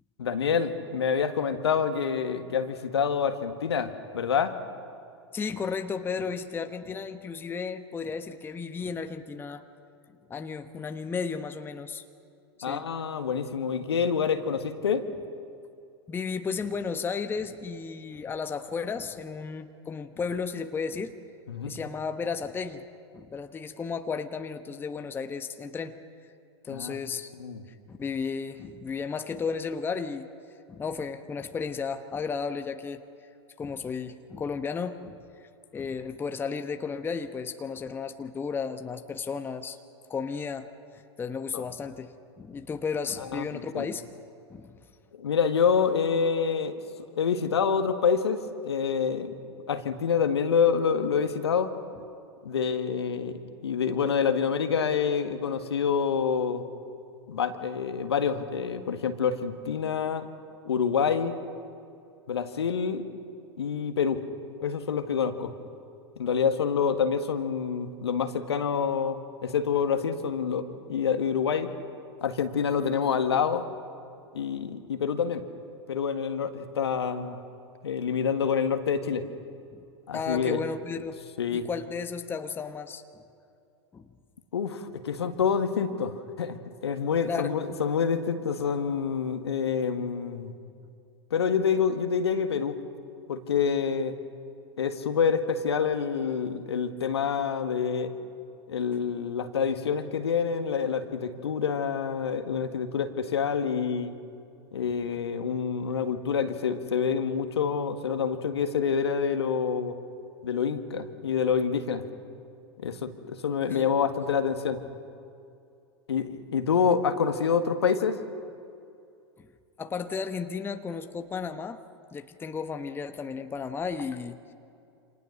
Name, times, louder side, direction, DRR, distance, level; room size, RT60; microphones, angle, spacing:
voice 1, 0.2-4.5 12.6-15.1 21.5-21.8 26.7-26.9 27.4-27.6 41.5-41.6 43.3-43.9 45.2-46.8 47.1-49.3 49.7-51.7 52.4-53.4 53.6-56.6 57.3-60.3 60.6-61.4 62.3-63.0 63.6-64.2 64.6-65.5 66.2-71.7 72.2-73.6 74.3-75.4 75.9-77.4 77.8-79.2 80.1-80.6 81.4-81.7 84.5-90.5 91.3-92.8 93.3-94.1 94.8-98.1 98.7-104.1 104.7-109.9 110.4-112.0 112.8-114.8 116.1-118.2, left 6 dB, 65° left, 8 dB, 1.7 m, -27 dB
voice 2, 5.3-9.6 10.3-12.0 12.6-12.8 16.1-21.2 21.6-22.8 23.1-26.0 26.6-27.3 27.9-30.3 30.7-33.0 33.6-35.2 35.7-39.8 40.1-44.0 44.5-44.8 79.7-79.8 80.1-81.2 81.5-83.0 83.9-84.1 87.3-87.5 113.7-113.9 119.4-119.5 119.8-121.8 122.1-124.5, left 5 dB, 15° left, 7 dB, 1.1 m, -34 dB
28.0 x 27.0 x 6.6 m, 2.5 s
figure-of-eight pair, 95°, 14 cm